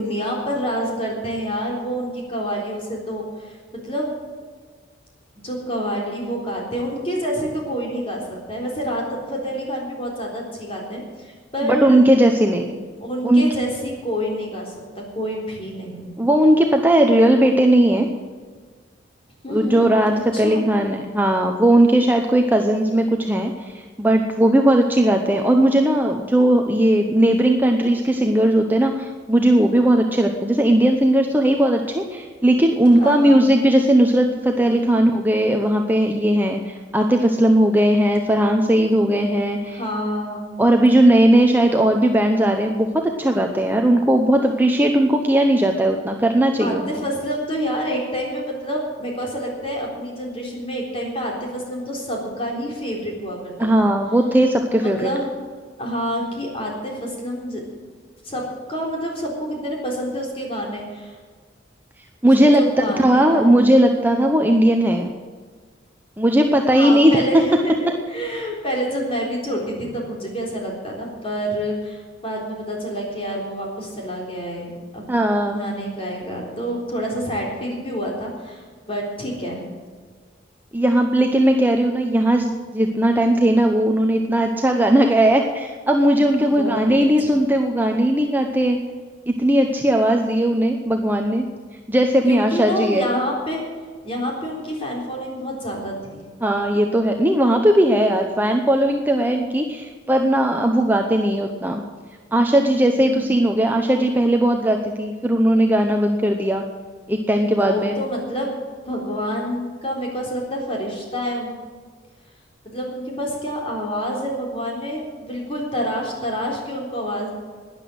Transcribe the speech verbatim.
दुनिया पर राज करते हैं यार वो उनकी कव्वालियों से तो मतलब जो कव्वाली वो गाते हैं उनके जैसे तो कोई नहीं गा सकता है। वैसे राहत फ़तेह अली खान भी बहुत ज़्यादा अच्छी गाते हैं, पर बट उनके जैसी नहीं। उनके उनके जैसी कोई नहीं गा सकता, कोई भी नहीं। वो उनके पता है रियल बेटे नहीं है, जो हम्म। राहत फ़तेह अच्छा। अली खान है, हाँ वो उनके शायद कोई कजिन्स में कुछ हैं, बट वो भी बहुत अच्छी गाते हैं। और मुझे ना जो ये नेबरिंग कंट्रीज के सिंगर्स होते हैं ना, मुझे वो भी बहुत अच्छे लगते हैं। जैसे इंडियन सिंगर्स तो है ही बहुत अच्छे, लेकिन उनका हाँ। म्यूजिक भी, जैसे नुसरत फतेह अली खान हो गए, वहाँ पे ये हैं आतिफ असलम हो गए हैं, फरहान सईद हो गए हैं, हाँ। और अभी जो नए नए शायद और भी बैंड्स आ रहे हैं, बहुत अच्छा गाते हैं यार। उनको बहुत अप्रिशिएट उनको किया नहीं जाता है, उतना करना चाहिए आतिफ उनको। असलम तो यार एक टाइम पे मतलब मेरे को ऐसा लगता है अपनी जनरेशन में एक टाइम पे आतिफ असलम तो सबका ही फेवरेट हुआ करता था। हाँ वो थे सबके फेवरेट। मतलब हाँ कि आतिफ असलम ज- सबका मतलब सबको कितने पसंद थे उसके गाने। मुझे उसके जो लगता गाने था हैं। मुझे लगता था वो इंडियन है, मुझे पता ही हाँ नहीं पहले था। पहले जब मैं भी छोटी थी तब मुझे भी ऐसा लगता था, पर बाद में पता चला कि यार वो वापस चला गया है, अब यहाँ हाँ नहीं गाएगा, तो थोड़ा सा सैड फील भी हुआ था, बट ठीक है। यहाँ लेकिन मैं कह रही हूँ ना, यहाँ जितना टाइम थे ना, वो उन्होंने इतना अच्छा गाना गाया है। अब मुझे उनके कोई गाने ही बहुत नहीं अच्छा। सुनते, वो गाने ही नहीं गाते हैं। इतनी अच्छी आवाज दी है उन्हें भगवान ने, जैसे अपनी क्योंकि आशा ना जी है। यहाँ पे यहाँ पे उनकी फैन फॉलोइंग बहुत ज्यादा थी। हाँ ये तो है, नहीं वहां पे भी है यार, फैन फॉलोइंग तो है इनकी, पर ना अब वो गाते नहीं है उतना। आशा जी जैसे ही तो सीन हो गया, आशा जी पहले बहुत गाती थी, फिर उन्होंने गाना बंद कर दिया एक टाइम के बाद वो में। तो मतलब भगवान का मेरे को ऐसा लगता है फरिश्ता है। मतलब उनके पास क्या आवाज है, भगवान ने बिल्कुल तराश तराश के उनको आवाज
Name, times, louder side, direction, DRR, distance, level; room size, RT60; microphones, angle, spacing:
voice 1, 0.0-3.5 3.8-4.1 5.4-8.2 8.5-12.0 13.0-16.1 19.4-19.9 20.3-20.6 33.0-33.4 39.7-40.5 46.6-53.9 54.8-55.3 55.8-57.6 58.2-61.1 62.4-63.8 66.8-75.1 75.5-79.6 86.3-87.0 92.3-93.7 94.0-96.3 99.3-99.4 102.9-103.3 107.5-108.6 108.8-111.5 112.6-117.3, equal, 30° left, -2 dB, 3.8 m, -28 dB
voice 2, 11.6-12.8 13.2-13.4 16.2-18.1 19.5-39.8 40.6-46.8 53.6-55.1 62.2-62.6 63.0-65.1 66.2-67.2 75.1-75.6 80.7-88.8 89.3-91.4 91.9-93.1 96.4-101.8 102.3-106.6 107.1-108.0, right 1 dB, 10° right, 3 dB, 0.8 m, -17 dB
12.0 x 10.0 x 7.9 m, 1.5 s
head